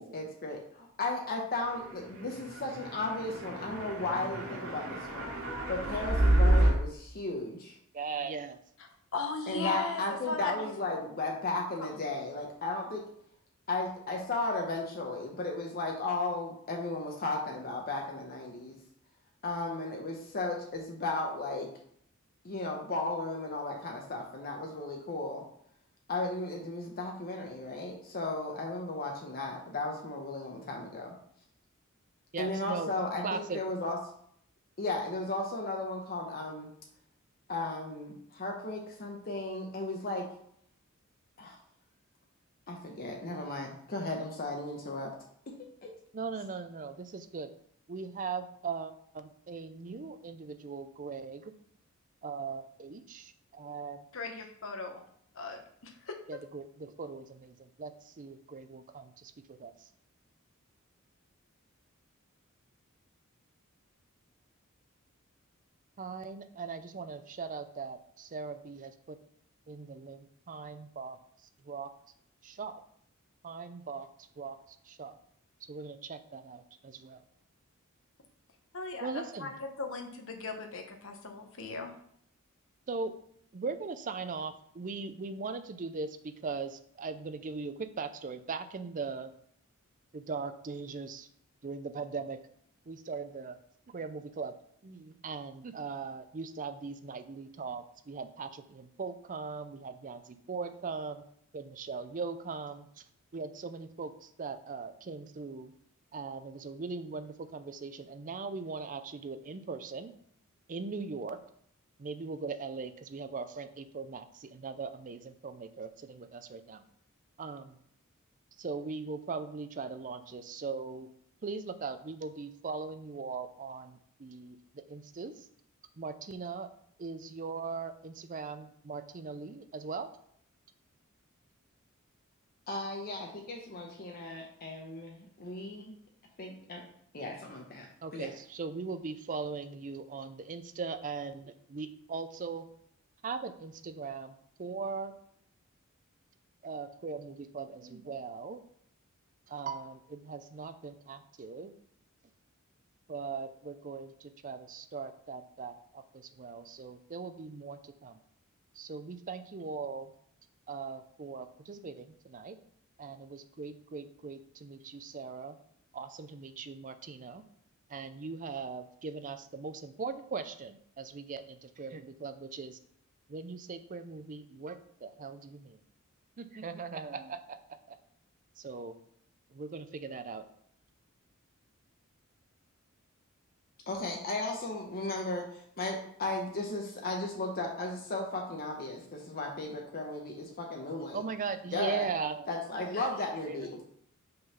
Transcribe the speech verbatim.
It's great. I, I found that this is such an obvious one. I don't know why I didn't think about this one. But Paris is Burning was huge. Yes. Yes. Oh and yeah. I, I think that was like back in the day. Like I don't think I I saw it eventually, but it was like all everyone was talking about back in the nineties. Um, and it was such it's about like you know ballroom and all that kind of stuff, and that was really cool. I mean, it was a documentary, right? So I remember watching that, but that was from a really long time ago. And Yes, then no, also, I think classic. there was also, yeah, there was also another one called um, um, Heartbreak something. It was like, I forget. Never mind. Go ahead. I'm sorry to interrupt. No, no, no, no, no. This is good. We have um, a new individual, Greg uh, H. And Greg, your photo. Uh, yeah, the gr- the photo is amazing. Let's see if Greg will come to speak with us. Pine, and I just want to shout out that Sarah B has put in the link Pine Box Rocks Shop. Pine Box Rocks Shop. So we're gonna check that out as well. Oh yeah, Well, I'm listen. trying to get the link to the Gilbert Baker Festival for you. So we're going to sign off. We we wanted to do this because I'm going to give you a quick backstory. Back in the the dark ages during the pandemic, we started the Queer Movie Club and uh, used to have these nightly talks. We had Patrick Ian Polk come, we had Yancy Ford come, we had Michelle Yeoh come. We had so many folks that uh, came through, and it was a really wonderful conversation. And now we want to actually do it in person in New York. Maybe we'll go to L A because we have our friend April Maxey, another amazing filmmaker, sitting with us right now. Um, so we will probably try to launch this. So please look out. We will be following you all on the the Instas. Martina, is your Instagram Martina Lee as well? Uh, yeah, I think it's Martina M. Lee. I think, uh, yeah, something like that. Okay, Yes. so we will be following you on the Insta, and we also have an Instagram for uh, Queer Movie Club as well. Um, it has not been active, but we're going to try to start that back up as well. So there will be more to come. So we thank you all uh, for participating tonight, and it was great, great, great to meet you, Sarah. Awesome to meet you, Martina. And you have given us the most important question as we get into Queer Movie Club, which is, when you say queer movie, what the hell do you mean? So we're going to figure that out. Okay, I also remember my I just is I just looked up. I was so fucking obvious. This is my favorite queer movie. It's fucking Moonlight. Oh my God, Duh. yeah. That's I love that movie.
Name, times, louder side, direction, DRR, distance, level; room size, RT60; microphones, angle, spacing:
voice 1, 0.1-5.3 5.7-7.8 9.5-13.0 13.7-18.8 19.4-21.7 22.4-25.4 26.1-31.1 32.4-34.0 34.8-36.7 37.5-40.3 41.4-41.5 42.7-45.1 45.5-45.6 45.8-45.9 132.7-136.0 136.4-136.8 137.1-138.3 183.9-191.2 191.7-192.1 192.5-193.8, left 2 dB, 45° left, 1 dB, 0.9 m, -35 dB
sound 1, 2.2-6.7, right 1 dB, 90° right, 2.3 m, -28 dB
voice 2, 7.9-8.6 32.3-32.9 33.2-33.6 46.1-47.5 47.9-51.5 52.2-54.0 56.3-59.7 66.0-69.2 69.7-71.2 71.6-71.9 72.4-72.8 73.4-74.1 74.4-74.6 74.9-75.2 75.7-77.2 79.0-79.5 82.9-83.1 83.5-89.3 90.1-91.3 91.6-92.4 92.9-93.6 93.9-94.5 94.8-101.2 101.5-102.9 103.3-105.7 106.1-110.1 110.7-111.4 112.0-116.8 117.4-117.8 118.6-121.1 121.4-125.3 126.0-126.7 127.0-130.1 138.0-142.7 143.2-145.1 146.6-148.6 149.5-151.7 153.1-158.2 158.8-160.1 160.7-162.6 163.0-165.5 165.9-167.4 167.9-172.8 173.3-175.8 176.4-177.6 177.9-178.0 178.6-179.0 179.5-180.4 191.1-192.5 193.5-193.6, right 4 dB, 40° right, 11 dB, 0.5 m, -39 dB
voice 3, 9.1-10.7 11.0-11.1 11.8-11.9 54.1-55.0 55.3-56.2 78.7-81.9, left 4 dB, 70° left, 4 dB, 1.1 m, -38 dB
5.4 x 3.9 x 5.7 m, 0.67 s
head